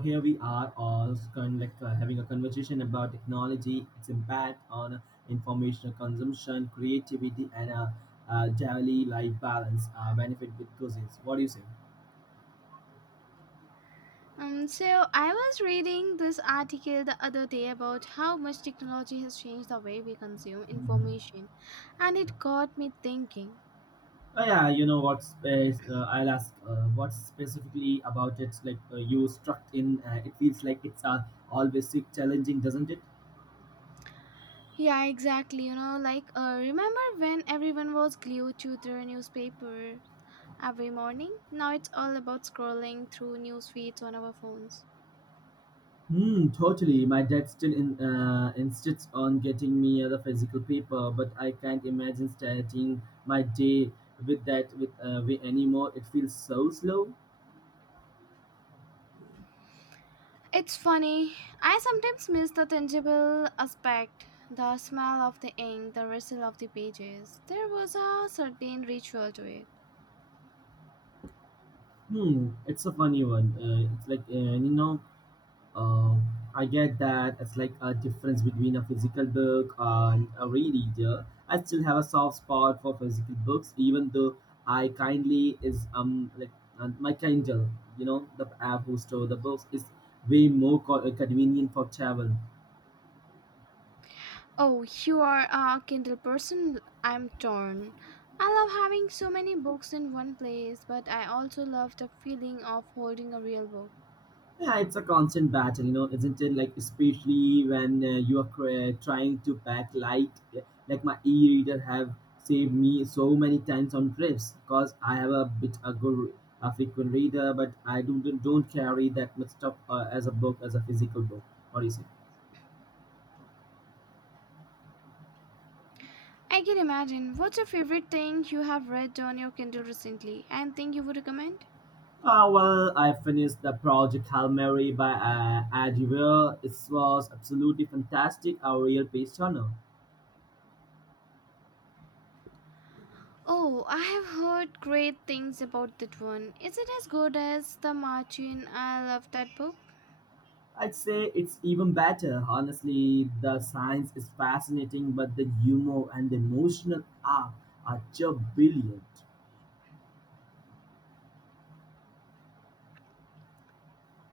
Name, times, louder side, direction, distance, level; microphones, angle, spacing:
voice 1, 0.0-3.8 4.1-5.0 5.3-7.9 8.3-10.5 10.8-10.9 11.3-11.5 20.8-21.1 24.4-27.1 27.4-30.8 31.0-31.2 31.5-33.0 46.1-53.0 53.3-53.9 54.2-57.1 72.1-75.0 75.7-81.2 81.5-84.3 84.7-86.5 86.8-87.7 88.0-88.2 88.6-89.6 90.3-92.4 104.6-110.3 110.9-112.1 112.5-116.3 116.6-121.4 121.7-122.0 132.2-136.6 136.9-137.2 137.5-139.7 150.8-154.1 154.4-157.5 157.9-159.0, right 2 dB, 20° right, 0.5 m, -27 dB
voice 2, 14.4-23.6 34.8-40.0 40.6-44.8 59.2-59.5 60.5-64.1 64.5-69.6 87.3-87.5 94.1-103.9 126.0-131.6 142.9-149.8, right 5 dB, 85° right, 1.1 m, -30 dB
head